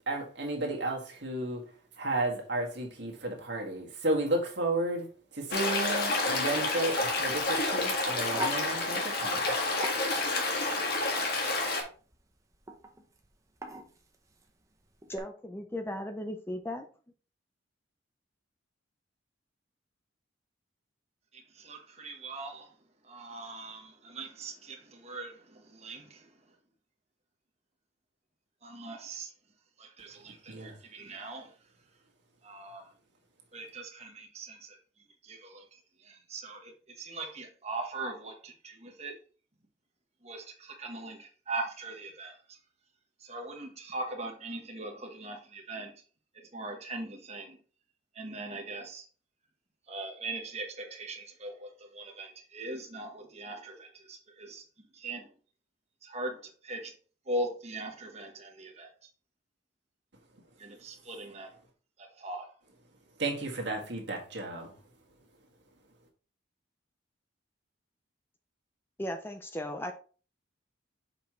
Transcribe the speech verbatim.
anybody else who has R S V P'd for the party. So we look forward to seeing you on Wednesday, October fifteenth at eleven a.m. Joe, can you give Adam any feedback? It flowed pretty well. Um, I might skip the word link. Unless, like, there's a link that yeah. you're giving now. Uh, but it does kind of make sense that you would give a link at the end. So it, it seemed like the offer of what to do with it was to click on the link after the event. So I wouldn't talk about anything about clicking after the event. It's more attend the thing. And then I guess uh, manage the expectations about what the one event is, not what the after event is. Because you can't, it's hard to pitch both the after event and the event. You end up splitting that, that thought. Thank you for that feedback, Joe. Yeah, thanks, Joe. I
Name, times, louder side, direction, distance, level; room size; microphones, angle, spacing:
voice 1, 0.1-1.6 2.0-5.1 5.3-9.4 30.5-30.7 63.2-64.7, right 2 dB, 60° right, 1.8 m, -33 dB
Stream, 5.5-11.8, left 2 dB, 50° left, 1.7 m, -29 dB
sound 1, 6.1-15.2, left 1 dB, 15° right, 0.8 m, -45 dB
voice 2, 15.1-16.9 69.0-69.9, left 1 dB, 10° left, 0.5 m, -36 dB
voice 3, 21.3-22.7 23.0-26.3 28.6-29.3 29.8-31.5 32.4-32.9 33.5-34.8 35.2-39.2 40.2-42.6 43.2-46.0 46.3-47.6 48.1-49.0 49.9-54.6 54.9-55.3 56.0-56.9 57.3-58.9 60.6-61.5 62.0-62.5, right 2 dB, 35° right, 1.2 m, -40 dB
6.9 x 5.2 x 3.1 m
head